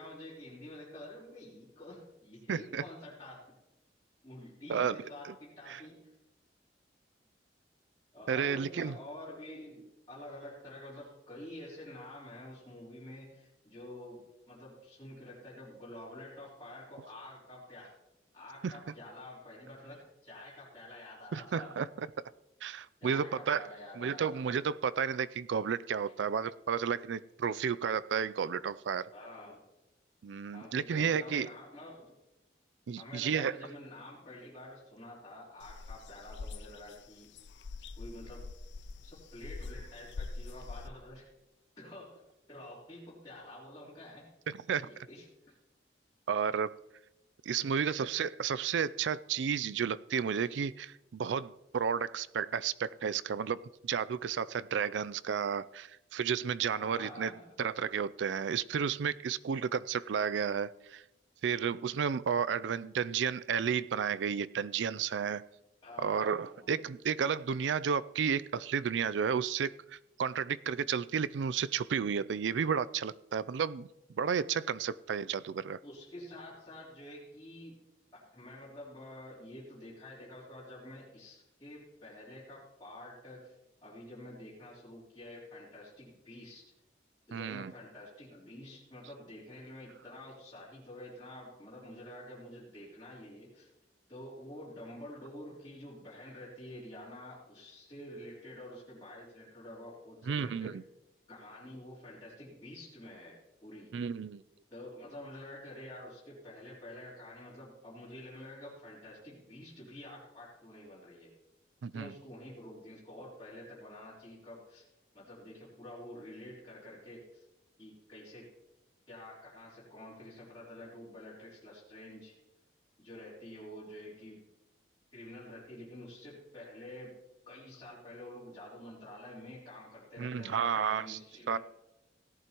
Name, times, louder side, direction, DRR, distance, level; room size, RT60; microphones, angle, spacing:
voice 1, 0.0-3.5 4.2-6.1 8.1-17.9 18.3-21.7 23.0-24.4 29.1-29.6 30.5-32.1 33.0-37.3 38.0-38.4 39.0-41.2 41.8-42.2 42.5-44.3 44.8-45.3 47.5-48.0 56.7-57.5 65.8-66.7 75.8-77.8 78.1-83.5 83.8-86.7 87.3-93.7 94.1-100.7 101.3-104.0 104.7-111.3 111.9-114.8 115.1-117.4 117.8-118.5 119.1-122.3 123.0-124.4 125.1-127.2 127.5-131.6, left 1 dB, 20° left, -10 dB, 3.7 m, -49 dB
voice 2, 2.5-2.8 4.7-5.0 5.7-5.8 8.3-8.9 18.6-18.7 21.3-21.9 22.6-23.7 24.0-29.1 30.2-31.5 32.9-33.6 44.7-44.9 46.3-46.7 47.5-57.3 57.6-61.0 61.4-65.4 66.0-69.7 70.2-75.8 87.3-87.7 100.3-100.8 103.9-104.4 111.8-112.1 130.2-131.2 131.5-131.6, right 7 dB, 90° right, 17 dB, 0.4 m, -32 dB
sound 1, 35.6-40.9, left 3 dB, 75° left, 0.5 m, -44 dB
17.5 x 11.0 x 3.0 m, 0.93 s
head